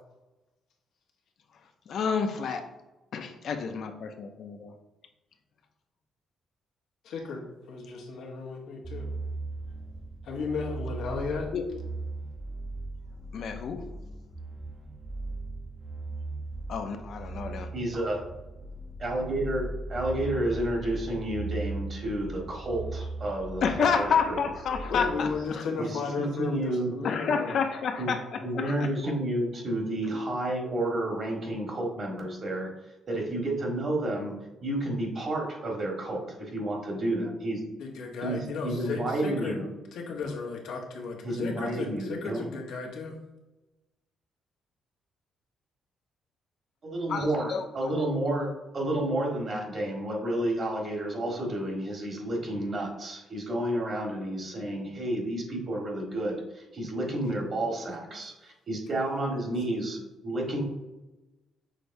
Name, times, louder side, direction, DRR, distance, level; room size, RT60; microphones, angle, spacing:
voice 1, 1.9-2.7 3.1-4.7 11.5-11.7 13.3-13.8 16.7-17.7 23.6-25.7 27.0-28.9 47.1-47.6, left 6 dB, 65° left, 6 dB, 0.5 m, -29 dB
voice 2, 7.0-9.1 10.2-11.5 24.9-27.6 37.8-39.6 39.9-43.1 58.1-58.2, left 4 dB, 80° left, 0 dB, 1.0 m, -34 dB
sound 1, 8.8-25.3, right 2 dB, 20° right, 0.7 m, -38 dB
voice 3, 17.3-18.2 19.0-24.4 25.8-26.9 28.0-28.1 28.4-32.7 33.1-34.3 34.6-37.6 38.2-39.7 41.2-42.5 46.8-60.0 60.2-60.6, right 1 dB, 45° right, 0 dB, 1.5 m, -31 dB
6.3 x 3.2 x 2.6 m, 1.0 s
cardioid pair, 90°, 0 cm